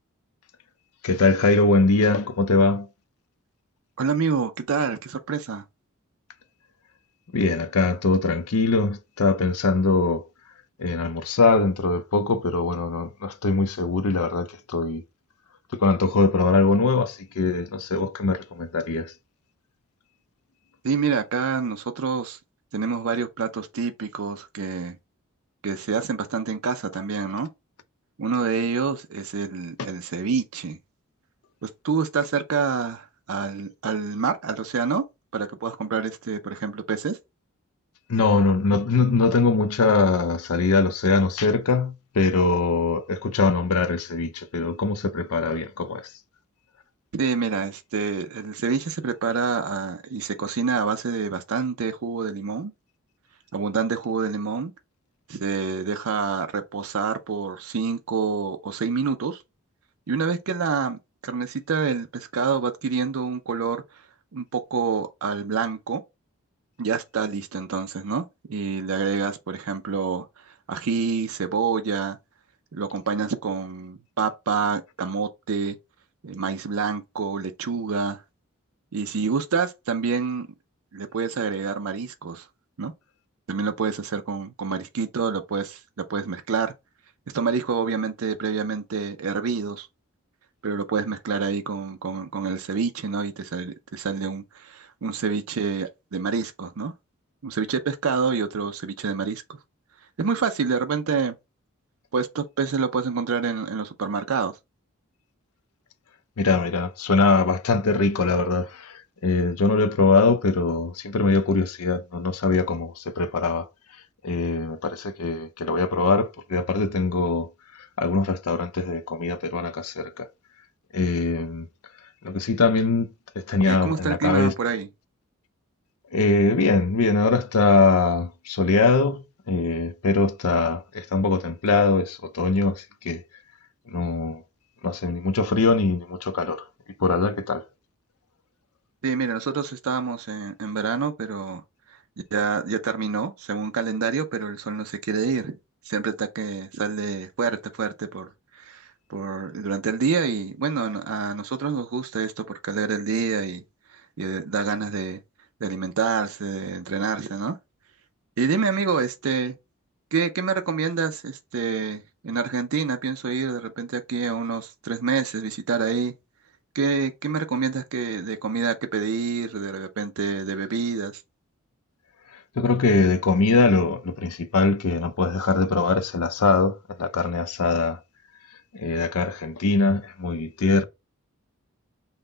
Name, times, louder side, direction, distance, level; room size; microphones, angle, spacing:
voice 1, 1.0-2.9 7.3-10.2 10.8-15.0 15.7-19.1 38.1-46.1 106.4-113.7 114.2-120.3 120.9-121.7 122.2-123.1 123.4-124.5 126.1-133.2 133.9-134.4 134.8-136.6 137.0-137.6 172.6-178.0 178.7-180.8, left 3 dB, 90° left, 0.6 m, -22 dB
voice 2, 4.0-5.6 20.8-22.4 22.7-25.0 25.6-27.5 28.2-30.8 31.6-35.0 35.3-37.2 47.1-52.7 53.5-54.7 55.3-59.4 60.1-63.8 64.3-66.0 66.8-72.2 72.7-75.8 76.2-78.2 78.9-80.5 80.9-82.4 82.8-82.9 83.5-86.7 87.3-89.9 90.6-96.9 97.4-99.4 100.2-101.3 102.1-104.5 123.7-124.9 139.0-141.6 142.3-145.6 145.9-148.3 148.5-153.6 153.9-155.2 155.6-157.6 158.4-159.5 160.1-166.1 166.7-171.2, right 5 dB, 75° right, 0.5 m, -27 dB
5.5 x 2.2 x 3.8 m
head